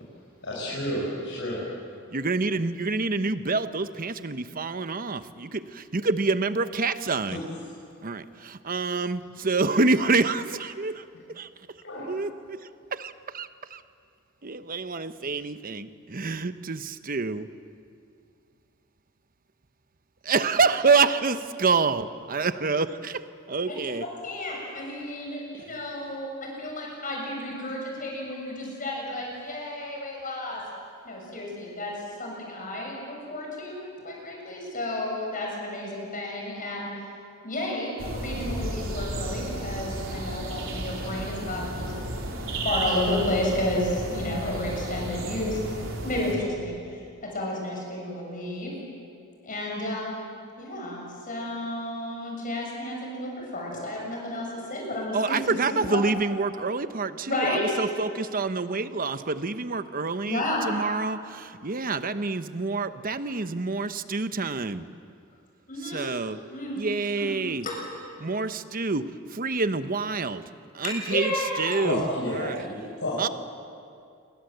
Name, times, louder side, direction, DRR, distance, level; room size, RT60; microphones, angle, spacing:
voice 1, 0.4-1.6 7.3-7.4 11.8-12.0 71.8-73.3, equal, 60° left, -5 dB, 6.5 m, -30 dB
voice 2, 2.1-7.4 8.0-11.5 12.1-13.8 14.4-17.5 20.2-24.0 55.1-64.9 65.8-66.4 66.8-67.6 68.2-70.5 70.7-72.6 73.2-73.3, right 4 dB, 40° right, 11 dB, 1.0 m, -27 dB
voice 3, 23.7-30.6 31.0-31.9 32.2-36.9 37.4-41.9 42.6-45.6 46.0-48.7 49.4-50.1 50.6-56.0 57.3-57.7 60.3-60.7 65.7-66.1 66.5-66.8 67.2-67.3 67.6-67.8 70.8-71.9, left 1 dB, 40° left, -1 dB, 7.2 m, -32 dB
sound 1, 38.0-46.4, right 1 dB, 65° right, 4.1 m, -33 dB
28.0 x 23.5 x 8.0 m, 2.3 s
head